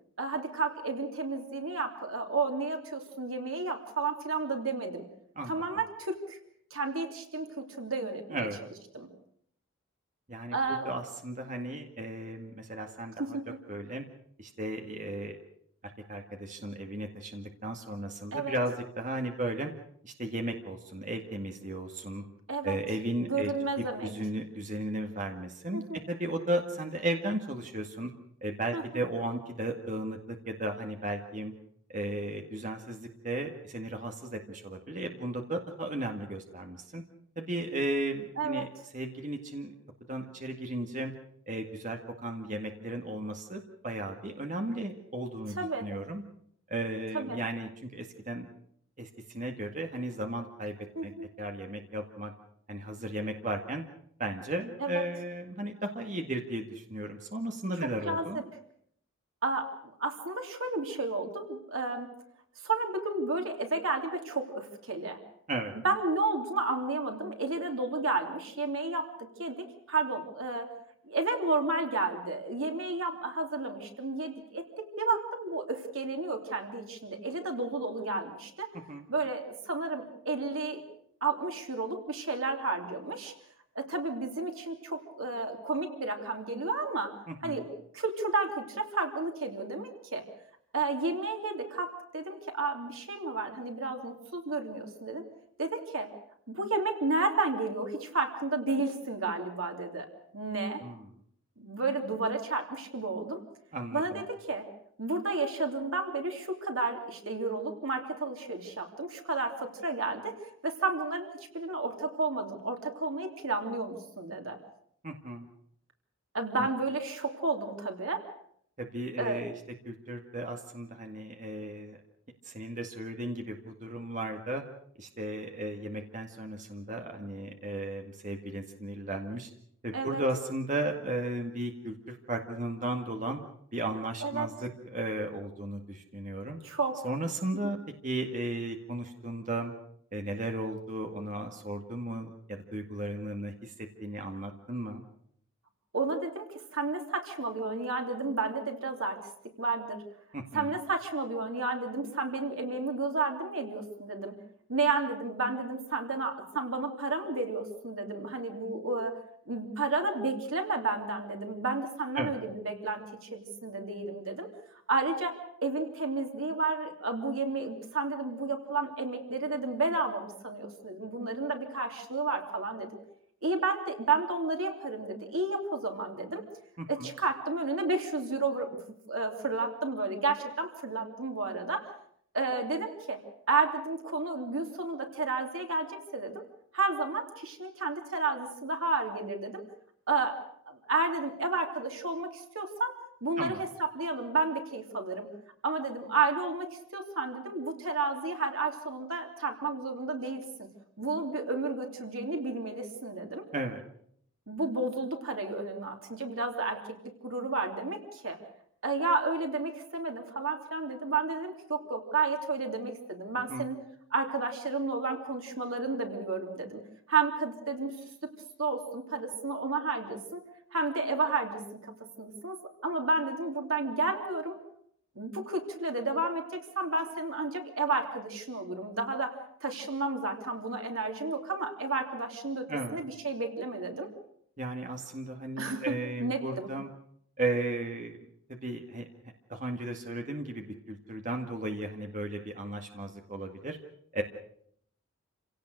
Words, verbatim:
"A, hadi kalk evin temizliğini yap, eee, o ne yatıyorsun, yemeği yap." falan filan da demedim. Tamamen Anladım. Türk, kendi yetiştiğim kültürde yönetmeye Evet. çalıştım. Yani, burada Eee aslında, hani, eee, mesela sen daha çok, böyle, işte, eee, erkek arkadaşının evine taşındıktan sonrasında Evet. birazcık daha, hani, böyle, işte, yemek olsun, ev temizliği olsun, eee, Evet, evin, eee, görünmez çeki emek. düzünü düzenini Hı vermesin. E, hı. tabii o da sen de evden çalışıyorsun. E, Hı belki de hı. o anki da dağınıklık ya da, hani, belki, eee, düzensizlik de seni rahatsız etmiş olabilir. E, bunda da daha önemli göstermişsin. Tabii, eee, hani, Evet. sevgilin için kapıdan içeri girince, eee, güzel kokan yemeklerin olması bayağı bir önemli olduğunu Tabii. düşünüyorum. Eee, Tabii. yani, çünkü eskiden eskisine göre, hani, zaman Hı kaybetmek, hı. tekrar yemek yapmak, hani, hazır yemek varken bence, Evet. eee, hani, daha iyidir diye düşünüyorum. Sonrasında neler Çok oldu? cazip. A aslında şöyle bir şey oldu. Emm, sonra bir gün, böyle, eve geldi ve çok öfkeli. Evet. Ben ne olduğunu anlayamadım. Eli de dolu gelmiş. Yemeği yaptık, yedik. Pardon, eee, eve normal geldi. Yemeği yap hazırlamıştım, yedik, ettik. Bir baktım bu öfkeleniyor kendi içinde. Eli de dolu dolu gelmişti. Hı hı. Böyle sanırım elli altmış euroluk bir şeyler harcamış. E, tabii bizim için çok, eee, komik bir rakam geliyor ama, Hı hı. hani, kültürden kültüre farklılık ediyor demek ki. Eee, yemeği yedik, kalktık. Dedim ki, "A, bir şey mi var? Hani, biraz mutsuz görünüyorsun." dedim. Dedi ki, "Bu yemek nereden geliyor? Hiç farkında değilsin galiba." dedi. "Ne?" Hımm. Böyle duvara çarpmış gibi oldum. Bana Anladım. dedi ki, "Burada yaşadığından beri şu kadar, işte, euroluk market alışveriş yaptım, şu kadar fatura geldi ve sen bunların hiçbirine ortak olmadın, ortak olmayı planlıyormuşsun." dedi. Hı hı. E, ben böyle şok oldum tabii. Tabii, eee, Eee işte, kültürde aslında, hani, eee, senin de söylediğin gibi bu durumlarda, işte, eee, yemekten sonrasında, hani, emm, sevgilin sinirlenmiş ve burada Evet, aslında, eee, bir kültür farklılığından dolan bir evet, anlaşmazlık, eee, olduğunu düşünüyorum. çok. Hı hı. Sonrasında peki, eee, konuştuğunda, eee, neler oldu, ona sordun mu ya da duygularını, ne hissettiğini anlattın mı? Ona dedim ki, "Sen ne saçmalıyorsun ya?" dedim. "Bende de biraz artistlik vardır. Hı Sen hı. ne saçmalıyorsun ya?" dedim. "Sen benim emeğimi göz ardı mı ediyorsun?" dedim. "Neyen?" dedim. "Ben" dedim, "Senden a sen bana para mı veriyorsun?" dedim. "Hani, bu, eee, ımm, para da bekleme benden." dedim. "Ben de senden Evet. öyle bir beklenti içerisinde değilim." dedim. "Ayrıca evin temizliği var, aaa, bu yemeği sen" dedim, "bu yapılan emekleri" dedim, "bedava mı sanıyorsun?" dedim. "Bunların da bir karşılığı var." falan dedim. "İyi, ben de ben de onları yaparım." dedi. "İyi, yap o zaman." dedim. Hı Eee, hı. çıkarttım önüne beş yüz euro vır f eee, fırlattım böyle. Gerçekten fırlattım bu arada. Eee, dedim ki, "Eğer" dedim, "konu gün sonunda teraziye gelecekse" dedim, "her zaman kişinin kendi terazisi daha ağır gelir." dedim. Aaa, "Eğer" dedim, "ev arkadaşı olmak istiyorsan bunları Tamam. hesaplayalım, ben de keyif alırım. Ama" dedim, "aile olmak istiyorsan" dedim, "bu teraziyi her ay sonunda tartmak zorunda değilsin. Bunun bir ömür götüreceğini bilmelisin." dedim. Evet. Bu bozuldu parayı önüne atınca. Biraz da erkeklik gururu var demek ki. Eee, "Ya, öyle demek istemedim." falan filan dedi. Ben de dedim ki, "Yok, yok, gayet öyle demek istedim. Ben Hı hı. senin arkadaşlarınla olan konuşmalarını da biliyorum." dedim. "Hem kadın" dedim, "süslü püslü olsun, parasını ona harcasın hem de eve harcasın kafasındasınız. Ama ben" dedim, "buradan gelmiyorum. Bu kültürle de devam edeceksen ben senin ancak ev arkadaşın olurum. Daha da taşınmam zaten, buna enerjim yok ama ev arkadaşlığının da Evet. ötesinde bir şey bekleme." dedim. Yani, aslında, hani, eee, Nettim. burada, eee, tabii, he he daha önce de söylediğim gibi bir kültürden dolayı, hani, böyle bir anlaşmazlık olabilir.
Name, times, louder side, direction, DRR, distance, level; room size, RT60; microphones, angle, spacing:
voice 1, 0.2-5.0 5.5-6.4 6.7-7.5 7.8-8.5 8.9-9.1 10.5-10.9 13.3-13.4 18.3-18.6 22.5-22.8 23.2-24.1 25.7-26.0 28.7-28.8 38.4-38.7 45.6-45.9 47.1-47.4 50.9-51.3 54.8-55.0 57.8-58.4 59.4-62.1 62.6-65.2 65.8-69.0 69.4-70.7 71.1-78.7 79.1-80.8 81.2-83.3 83.7-87.1 87.4-87.7 87.9-90.2 90.7-95.2 95.6-96.1 96.5-100.1 100.3-100.8 101.6-103.4 103.9-104.6 105.0-110.3 110.6-111.3 111.5-114.6 116.3-118.2 119.2-119.4 129.9-130.2 134.2-134.5 136.6-137.1 145.9-149.2 149.6-150.0 150.5-154.3 154.7-159.2 159.5-163.0 163.3-164.5 164.9-165.3 165.6-172.9 173.4-176.4 176.9-178.7 179.1-181.8 182.3-183.2 183.5-186.4 186.7-189.6 190.1-190.4 190.7-192.9 193.2-195.3 195.6-196.7 196.9-200.7 201.0-203.4 204.5-207.0 207.2-208.4 208.8-213.8 214.1-216.8 217.1-217.9 218.6-220.4 220.7-221.9 222.2-222.6 222.8-224.5 225.1-229.3 229.6-232.6 232.9-234.1 235.6-235.8 236.2-236.7, right 3 dB, 85° right, 4 dB, 3.1 m, -31 dB
voice 2, 10.3-13.4 13.7-14.0 14.4-15.4 16.1-19.7 20.0-22.2 22.6-23.5 24.0-28.1 28.4-31.5 31.9-37.0 37.4-38.7 38.9-39.7 40.1-41.1 41.5-46.2 46.7-48.5 49.0-51.1 51.4-52.3 52.7-53.8 54.2-58.4 65.5-65.7 78.9-79.1 87.3-87.6 100.8-101.1 103.7-104.2 115.0-115.5 118.8-119.5 119.8-122.0 122.4-124.6 125.0-129.5 129.8-133.4 133.7-136.6 137.0-137.8 138.0-139.7 140.1-145.0 150.3-150.8 162.2-162.3 176.8-177.1 193.4-193.6 203.5-203.8 213.5-213.7 232.7-233.0 234.6-236.9 237.4-238.2 238.5-239.1 239.5-243.8 244.1-244.2, right 1 dB, 40° right, 4 dB, 2.0 m, -35 dB
28.5 x 17.0 x 6.5 m, 0.67 s
head